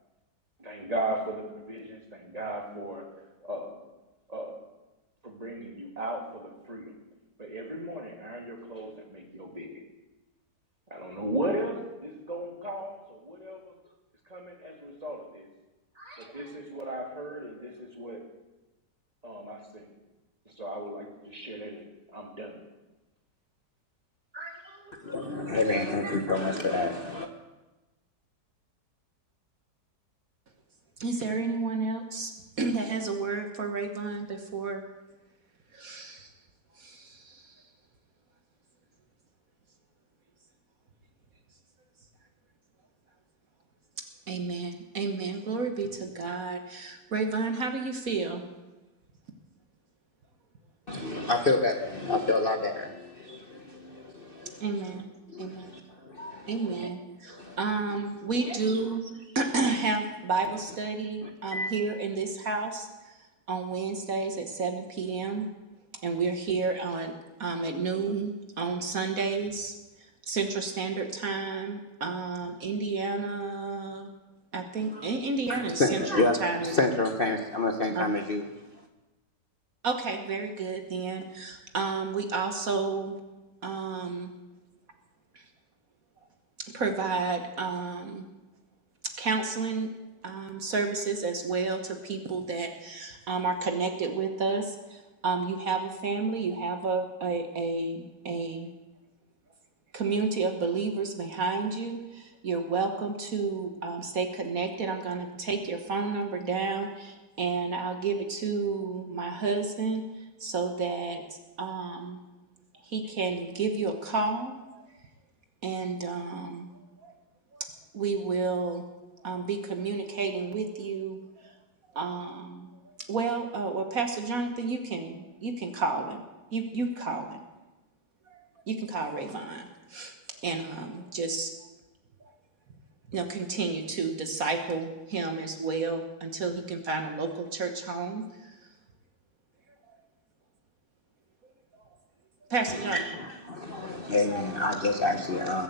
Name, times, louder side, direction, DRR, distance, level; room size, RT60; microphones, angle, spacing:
voice 1, 0.6-3.1 3.4-3.9 4.3-4.6 5.2-6.9 7.4-9.8 10.9-13.7 14.3-15.5 15.9-18.2 19.2-19.9 20.5-21.9 22.1-22.6 24.3-24.9 25.7-26.2, right 1 dB, 20° right, 1 dB, 2.4 m, -37 dB
voice 2, 25.0-27.3 50.9-55.0 55.3-56.9 57.3-57.6 58.3-58.6 61.2-61.7 74.9-75.1 75.5-78.4 142.7-145.6, left 2 dB, 40° left, 4 dB, 1.0 m, -29 dB
voice 3, 31.0-32.3 32.6-34.8 35.7-36.3 36.8-37.5 44.3-48.4 54.6-55.1 55.4-55.7 56.5-62.9 63.5-65.5 66.0-67.1 67.4-69.7 70.3-74.1 74.5-76.8 77.9-78.0 79.8-83.1 83.6-84.3 86.6-88.3 89.2-89.9 90.2-98.7 99.9-110.0 110.4-112.2 112.8-114.8 115.6-116.7 117.0-117.1 117.5-117.6 117.9-118.8 119.2-121.2 121.4-121.5 121.9-122.7 123.1-126.2 126.5-127.4 128.3-128.4 128.7-130.1 130.4-131.5 133.1-138.5 142.5-143.1, right 4 dB, 55° right, 5 dB, 1.6 m, -31 dB
20.5 x 8.1 x 8.1 m, 1.1 s
omnidirectional pair, 1.9 m